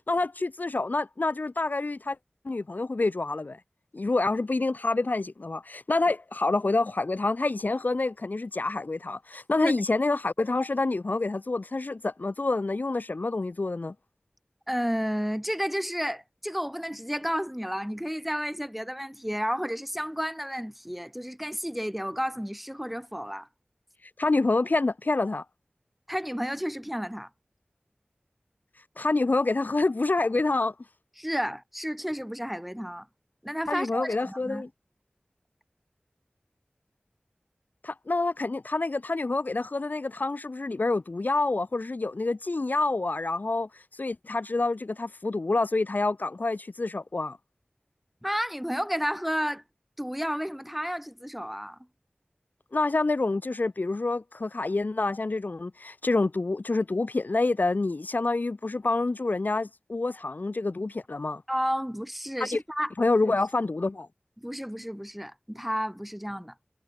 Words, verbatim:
那他去自首，那那就是大概率他女朋友会被抓了呗。如果要是不一定他被判刑的话，那他好了，回到海龟汤，他以前喝那个肯定是假海龟汤，那他以前那个海龟汤是他女朋友给他做的，他是怎么做的呢？用的什么东西做的呢？呃，这个就是这个我不能直接告诉你了，你可以再问一些别的问题，然后或者是相关的问题，就是更细节一点，我告诉你是或者否了。他女朋友骗他，骗了他。他女朋友确实骗了他。他女朋友给他喝的不是海龟汤。是是，确实不是海龟汤。那他发生了什么呢？他女朋友给他喝的，他那他肯定他那个他女朋友给他喝的那个汤是不是里边有毒药啊，或者是有那个禁药啊？然后所以他知道这个他服毒了，所以他要赶快去自首啊。他女朋友给他喝毒药，为什么他要去自首啊？那像那种就是比如说可卡因呐、啊，像这种这种毒就是毒品类的，你相当于不是帮助人家窝藏这个毒品了吗？嗯，不是，是他女朋友如果要贩毒的话，不是不是不是，他不是这样的。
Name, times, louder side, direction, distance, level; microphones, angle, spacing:
voice 1, 0.1-2.2 2.4-3.6 3.9-13.9 24.2-25.4 29.0-30.7 33.7-34.7 37.8-47.4 52.7-61.4 62.4-62.6 63.0-64.1, left 3 dB, 60° left, 0.8 m, -27 dB
voice 2, 14.7-23.5 26.1-27.3 31.2-33.1 33.4-34.6 48.2-49.6 50.0-51.8 61.5-62.9 64.4-66.5, equal, 5° right, 3.7 m, -31 dB
wide cardioid pair, 50°, 3 cm